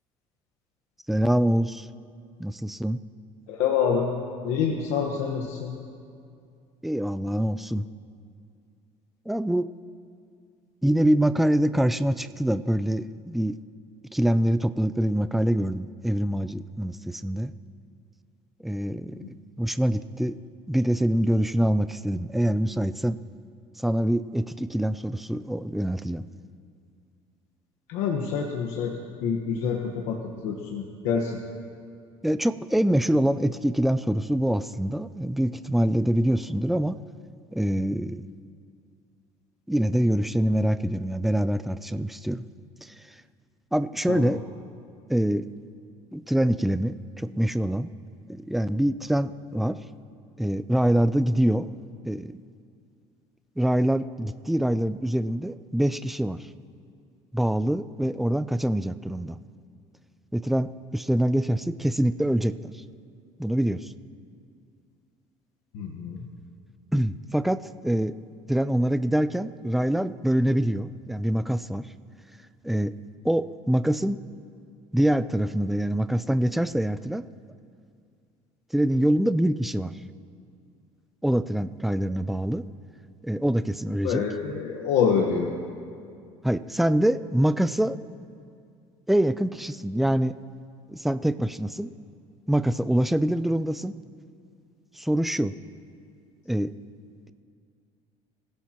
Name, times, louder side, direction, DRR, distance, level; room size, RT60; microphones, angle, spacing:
voice 1, 1.1-1.9 2.4-3.0 6.8-7.9 9.3-9.7 10.8-13.6 14.1-17.5 18.6-20.4 20.7-23.2 23.8-26.2 32.2-37.0 37.5-38.2 39.7-42.4 42.8-42.9 43.7-44.4 45.1-45.5 46.1-47.9 48.3-49.8 50.4-51.7 52.0-52.4 53.6-56.4 57.3-59.4 60.3-62.8 63.4-63.9 66.9-68.1 68.5-71.9 72.6-73.0 73.2-74.2 74.9-77.2 78.7-79.9 81.2-82.6 83.2-84.3 86.4-88.0 89.1-90.3 90.9-91.9 92.5-93.9 94.9-95.5 96.5-96.7, right 1 dB, ahead, 13 dB, 0.3 m, -25 dB
voice 2, 3.5-5.8 27.9-30.2 30.4-31.4 44.1-44.3 65.7-66.2 84.0-85.5, left 6 dB, 90° left, 0 dB, 1.3 m, -26 dB
26.0 x 16.0 x 3.0 m, 2.4 s
cardioid pair, 145°, 12 cm